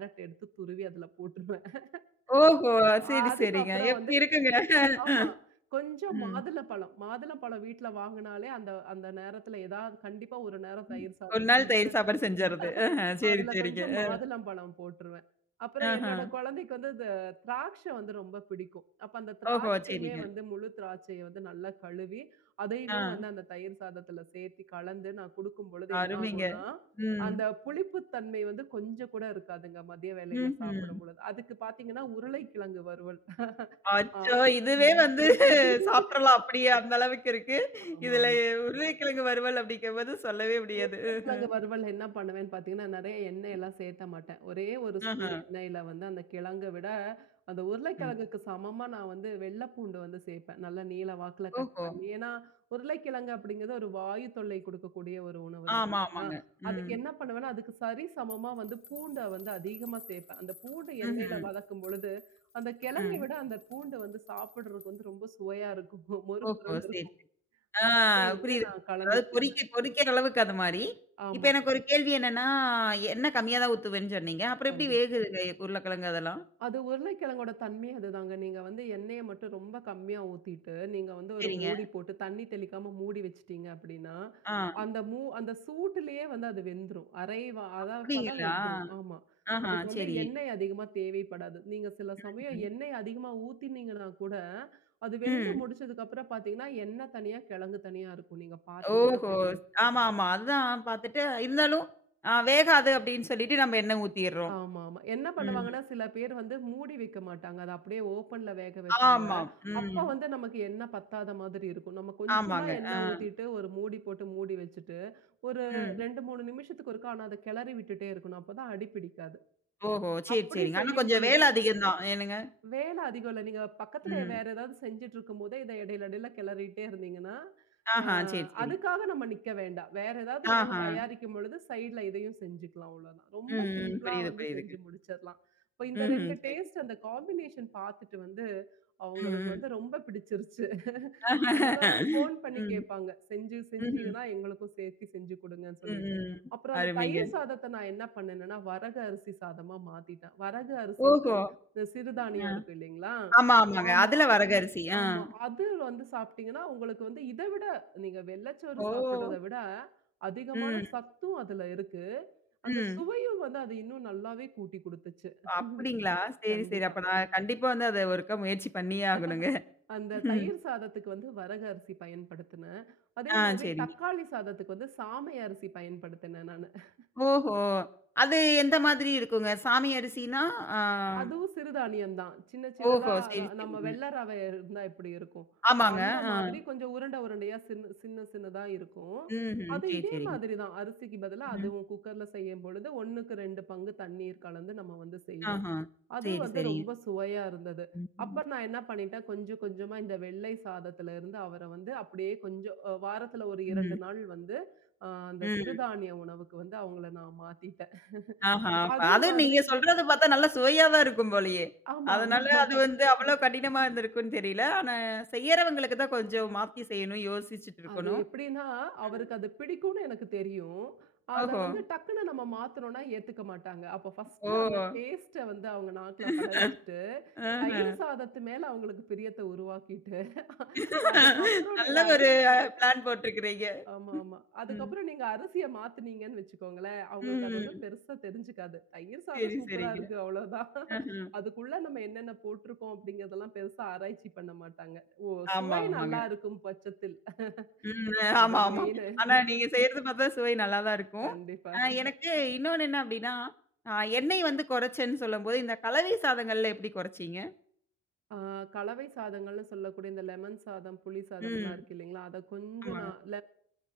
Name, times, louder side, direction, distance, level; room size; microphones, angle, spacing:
voice 1, 0.0-2.0 3.0-4.1 5.0-5.3 5.7-11.9 12.5-12.7 13.2-15.2 15.6-22.3 22.6-26.8 27.2-33.7 34.1-34.4 34.8-36.1 37.9-38.4 40.7-56.3 56.6-62.2 62.5-67.0 67.8-69.4 71.2-71.5 74.7-75.0 76.6-84.4 84.7-89.2 89.6-94.7 95.0-99.6 104.4-109.4 109.7-119.4 120.3-121.5 122.6-127.5 128.0-135.4 135.8-138.7 139.0-146.1 146.5-151.4 151.8-153.3 153.8-154.3 154.9-159.9 160.2-162.3 162.6-165.3 165.6-165.9 166.5-167.0 169.1-169.5 169.9-176.9 181.1-185.5 185.9-189.3 189.7-195.6 196.1-197.9 198.2-204.7 205.0-208.4 208.9-209.7 211.9-212.8 217.9-232.3 233.9-241.1 241.3-247.7 248.4-249.6 251.2-252.1 258.3-263.4, right 10 dB, 60° right, 0.7 m, -38 dB
voice 2, 2.3-5.3 6.1-6.4 10.9-14.2 15.8-16.3 19.4-20.3 22.9-23.1 25.9-26.6 27.0-27.4 30.3-31.0 33.9-41.4 45.0-45.4 51.5-52.0 55.7-57.0 61.0-61.5 63.0-63.2 66.4-67.1 67.7-68.6 69.0-71.0 71.4-76.4 81.4-81.8 84.4-84.8 88.1-88.9 89.5-90.3 92.5-92.6 95.3-95.6 98.8-101.9 102.2-104.5 105.4-105.7 108.9-110.0 112.3-113.2 115.7-116.0 119.8-122.5 124.1-124.3 127.9-128.7 130.4-131.0 133.5-134.6 136.0-136.3 139.2-139.6 141.2-142.3 142.6-142.8 143.8-144.1 145.8-146.4 146.7-147.3 151.0-151.5 152.4-152.6 153.3-155.3 158.8-159.4 160.5-160.9 162.7-163.0 165.5-169.6 170.2-170.5 173.3-173.9 177.2-177.9 178.2-181.3 182.8-183.9 185.6-186.6 189.3-190.4 191.5-191.7 195.4-195.9 196.2-196.8 198.0-198.3 203.7-204.0 205.4-205.8 208.4-211.7 212.1-218.2 221.3-221.8 224.4-225.0 226.2-226.7 227.4-227.9 230.8-233.9 234.1-234.2 234.7-234.9 237.2-237.8 239.3-240.0 240.9-241.3 245.5-246.2 247.8-248.9 249.2-251.4 251.7-253.5 253.9-257.5 261.4-261.8 262.8-263.1, equal, 10° left, 0.4 m, -28 dB
sound 1, 58.3-65.1, left 4 dB, 40° left, 2.3 m, -53 dB
25.5 x 9.2 x 3.3 m
cardioid pair, 90°, 30 cm